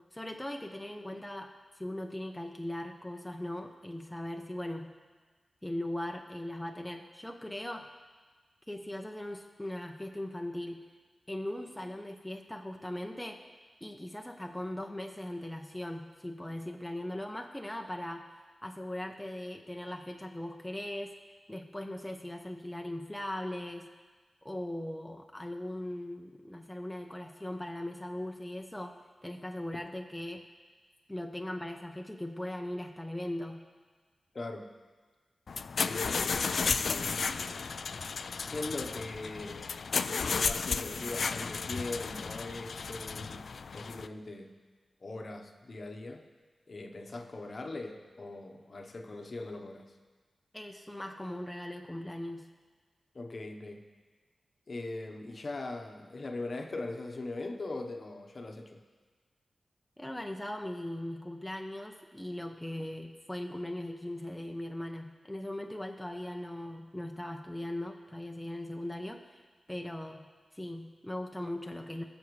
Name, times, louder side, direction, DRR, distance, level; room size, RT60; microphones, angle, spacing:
voice 1, 0.1-4.9 5.6-7.9 8.7-10.8 11.3-13.4 13.8-18.3 18.6-21.1 21.5-23.9 24.4-30.4 31.1-33.6 50.5-52.5 60.0-69.2 69.7-70.3 70.5-72.0, left 1 dB, 5° left, 2 dB, 0.6 m, -39 dB
voice 2, 34.3-34.7 35.8-37.4 38.3-39.7 40.2-44.6 45.0-46.3 46.7-49.9 53.1-53.8 54.7-58.8, left 2 dB, 45° left, 4 dB, 0.9 m, -41 dB
sound 1, 35.5-44.1, left 5 dB, 65° left, 0.3 m, -33 dB
21.0 x 7.0 x 3.2 m, 1.4 s
wide cardioid pair, 115°, 0 cm